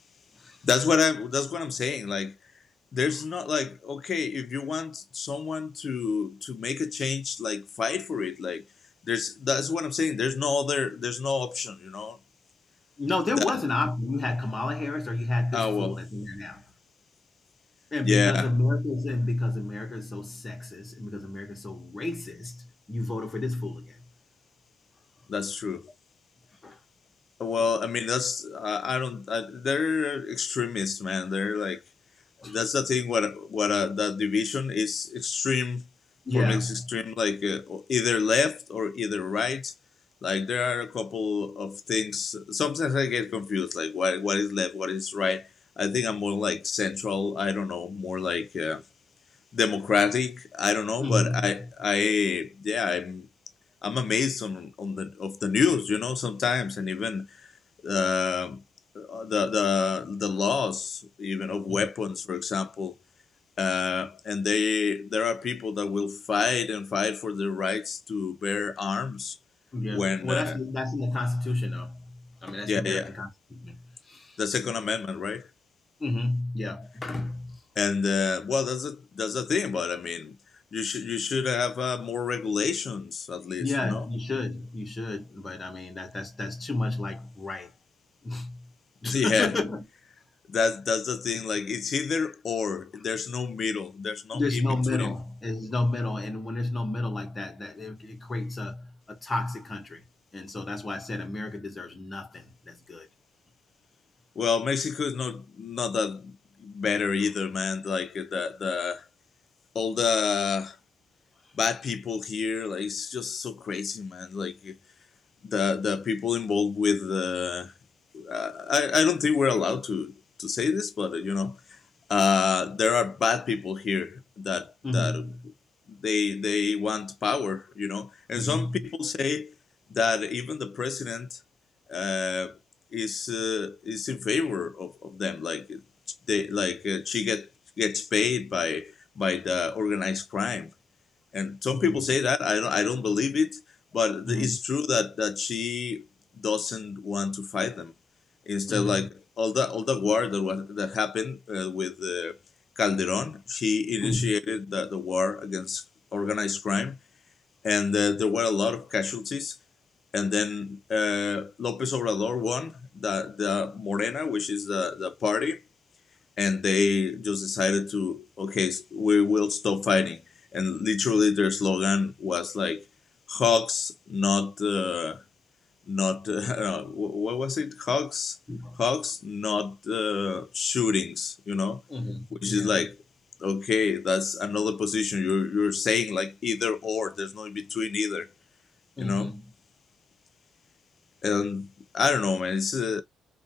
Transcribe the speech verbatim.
That's what I'm. That's what I'm saying. Like, there's not like, okay, if you want someone to to make a change, like fight for it. Like, there's that's what I'm saying. There's no other. There's no option. You know. No, there That. was an option. You had Kamala Harris, or you had this Oh fool well. that's in there now. And because Yeah. America's and because America is so sexist and because America is so racist, you voted for this fool again. That's true. Well, I mean, that's I, I don't. I, they're extremists, man. They're like that's the thing. What what uh, that division is extreme for me. Yeah. It's extreme, like uh, either left or either right. Like there are a couple of things. Sometimes I get confused. Like what what is left, what is right. I think I'm more like central. I don't know, more like uh, democratic. I don't know, but Mhm. I I yeah I'm I'm amazed on on the of the news. You know, sometimes and even uh, the the the laws even of weapons, for example. Uh, and they there are people that will fight and fight for their rights to bear arms Yeah. when Well, that's uh, that's in the Constitution, though. I mean, that's yeah, in there in the yeah, Constitution. the Second Amendment, right? Hmm. Yeah. And uh, well, that's a, that's the thing. But I mean, you should you should have uh, more regulations at least, you Yeah, know. you should. You should. But I mean, that that's that's too much like right. Yeah, that that's the thing. Like it's either or. There's no middle. There's no There's in no between. middle. There's no middle, and when there's no middle like that, that it, it creates a, a toxic country. And so that's why I said America deserves nothing that's good. Well, Mexico is not not that better either, man. Like the the all the bad people here, like it's just so crazy, man. Like the the people involved with the uh, I, I don't think we're allowed to to say this, but uh, you know, uh, there are bad people here that that Hmm. they they want power, you know, and some Hmm. people say that even the president uh, is uh, is in favor of, of them, like they like uh, she get gets paid by by the organized crime, and some people say that I don't I don't believe it, but it's Hmm. true that that she doesn't want to fight them. Instead, like Hmm. all the all the war that was, that happened uh, with uh, Calderon, she Hmm. initiated the, the war against organized crime, and uh, there were a lot of casualties. And then uh, Lopez Obrador won the the Morena, which is the the party, and they just decided to okay, we will stop fighting. And literally, their slogan was like "Hugs, not uh, not uh, what was it? Hugs, hugs, not uh, shootings." You know, Hmm. which is Yeah. like okay, that's another position. You're you're saying like either or. There's no in between either. You know, Hmm. and I don't know, man. It's uh,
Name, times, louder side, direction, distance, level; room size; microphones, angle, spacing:
voice 1, 0.6-2.4 2.9-8.6 9.0-12.2 13.4-13.5 15.5-16.0 18.0-18.5 25.3-25.8 27.4-31.8 32.4-35.8 36.3-39.7 40.2-45.5 45.8-48.8 49.5-53.3 53.8-57.4 57.8-58.6 58.9-62.9 63.6-69.4 69.9-70.6 72.7-73.1 74.4-75.5 77.8-80.4 80.7-84.0 89.0-89.5 90.5-94.6 95.0-95.1 104.4-109.1 109.7-110.8 111.6-114.8 115.4-117.7 118.1-120.1 120.4-121.6 122.1-125.3 125.9-129.5 129.9-131.4 131.9-132.6 132.9-135.8 136.3-137.5 137.8-140.7 141.3-143.6 143.9-146.1 146.3-147.9 148.5-149.1 149.4-152.4 152.8-155.8 156.1-157.0 157.6-159.6 160.1-165.6 166.4-170.2 170.5-172.8 173.3-175.2 175.9-178.4 178.8-181.8 182.4-182.9 183.4-188.3 189.0-189.3 191.2-191.7 191.9-193.0, left 5 dB, 50° left, 0.4 m, -28 dB
voice 2, 13.0-16.6 17.9-24.0 26.6-26.8 27.6-27.7 32.4-32.6 36.3-36.9 51.0-51.5 61.7-61.9 69.7-74.7 76.0-77.6 83.6-87.7 88.2-88.7 89.0-89.8 94.3-100.0 100.3-103.1 124.8-125.4 128.3-128.9 141.7-142.1 144.2-144.5 148.7-149.1 154.0-154.3 178.5-178.8 181.9-182.8 189.0-189.4, left 2 dB, 25° left, 0.7 m, -31 dB
2.4 x 2.1 x 2.6 m
cardioid pair, 90°, 0 cm